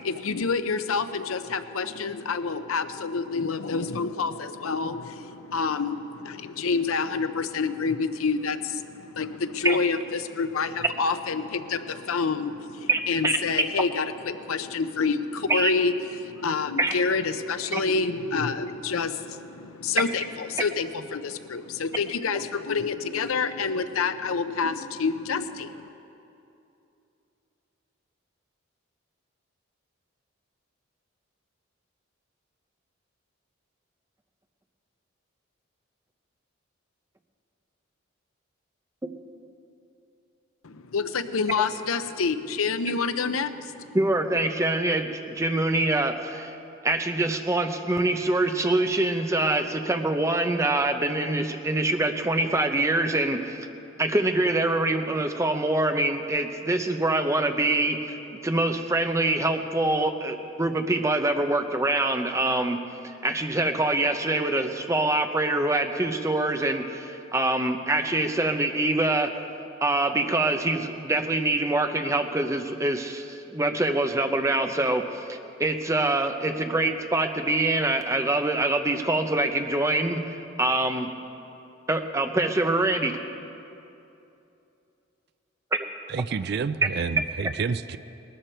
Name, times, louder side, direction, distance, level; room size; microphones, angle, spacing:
voice 1, 0.0-25.9 40.6-44.0, left 4 dB, 80° left, 0.6 m, -28 dB
voice 2, 12.9-13.4 15.5-15.7 16.8-16.9 17.7-17.8 39.0-39.2 43.9-46.6 46.8-53.7 54.0-58.2 58.4-62.8 63.2-69.3 69.8-81.1 81.9-83.2, right 2 dB, 15° right, 0.6 m, -25 dB
voice 3, 86.1-88.0, right 5 dB, 50° right, 0.3 m, -29 dB
19.5 x 13.0 x 4.5 m
head